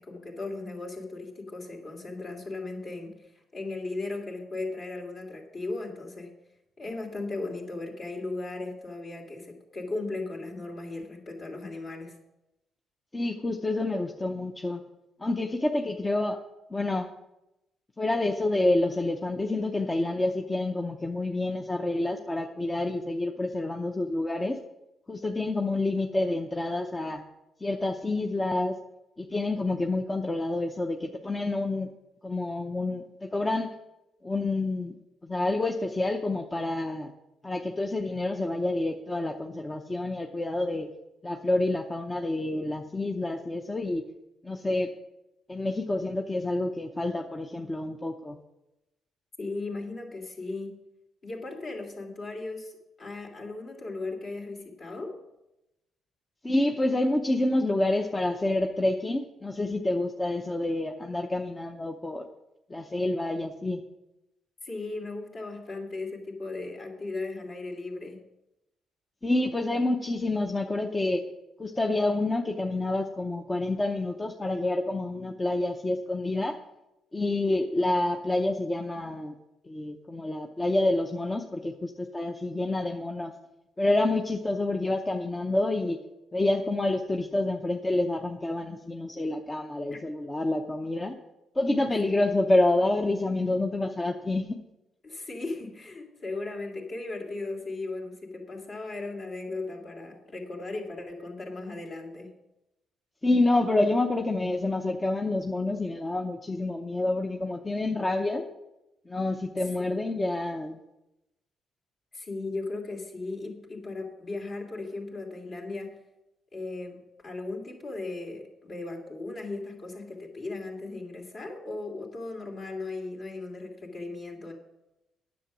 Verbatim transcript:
como que todos los negocios turísticos se concentran solamente en, en el dinero que les puede traer algún atractivo. Entonces es bastante bonito ver que hay lugares todavía que, se, que cumplen con las normas y el respeto a los animales. Sí, justo eso me gustó mucho. Aunque fíjate que creo, bueno, fuera de eso de los elefantes, siento que en Tailandia sí tienen como que muy bien esas reglas para cuidar y seguir preservando sus lugares. Justo tienen como un límite de entradas a ciertas islas y tienen como que muy controlado eso de que te ponen un, como un, te cobran un, o sea, algo especial como para, para que todo ese dinero se vaya directo a la conservación y al cuidado de la flora y la fauna de las islas y eso. Y no sé, en México siento que es algo que falta, por ejemplo, un poco. Sí, imagino que sí. Y aparte de los santuarios, ¿hay algún otro lugar que hayas visitado? Sí, pues hay muchísimos lugares para hacer trekking. No sé si te gusta eso de andar caminando por la selva y así. Sí, me gusta bastante ese tipo de actividades al aire libre. Sí, pues hay muchísimos. Me acuerdo que justo había uno que caminabas como cuarenta minutos para llegar como a una playa así escondida y la playa se llama eh, como la playa de los monos porque justo está así llena de monos. Pero era muy chistoso porque ibas caminando y veías como a los turistas de enfrente les arrancaban así, no sé, la cámara, el celular, la comida. Poquito peligroso, pero daba risa mientras no te pasara a ti. Sí, seguramente, qué divertido, sí, bueno, si te pasaba era una anécdota para recordar y para contar más adelante. Sí, no, pero yo me acuerdo que me, se me acercaban los monos y me daba muchísimo miedo porque como tienen rabia, no, si te muerden ya. Sí, yo creo que sí. Y, y para viajar, por ejemplo, a Tailandia, eh, ¿algún tipo de, de vacunas y estas cosas que te pidan antes de ingresar? ¿O, o todo normal, no hay, no hay ningún re- requerimiento?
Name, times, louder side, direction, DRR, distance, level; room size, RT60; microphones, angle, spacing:
voice 1, 0.0-6.3 6.8-12.1 49.4-50.8 51.2-52.7 53.0-55.2 64.6-68.2 89.9-90.0 91.9-92.0 95.0-102.3 112.1-116.0 116.5-124.5, left 3 dB, 50° left, 0 dB, 2.8 m, -37 dB
voice 2, 13.1-14.8 15.2-16.4 16.7-17.1 18.0-24.6 25.1-27.2 27.6-28.8 29.2-31.9 32.2-33.7 34.2-34.9 35.2-37.1 37.4-40.9 41.2-44.0 44.4-44.9 45.5-48.4 56.4-62.3 62.7-63.8 69.2-71.2 71.6-76.6 77.1-79.3 79.6-83.3 83.8-86.0 86.3-91.1 91.5-94.6 103.2-108.5 109.1-110.8, left 2 dB, 20° left, 3 dB, 0.8 m, -28 dB
9.9 x 7.5 x 6.1 m, 0.93 s
cardioid pair, 90°, 0 cm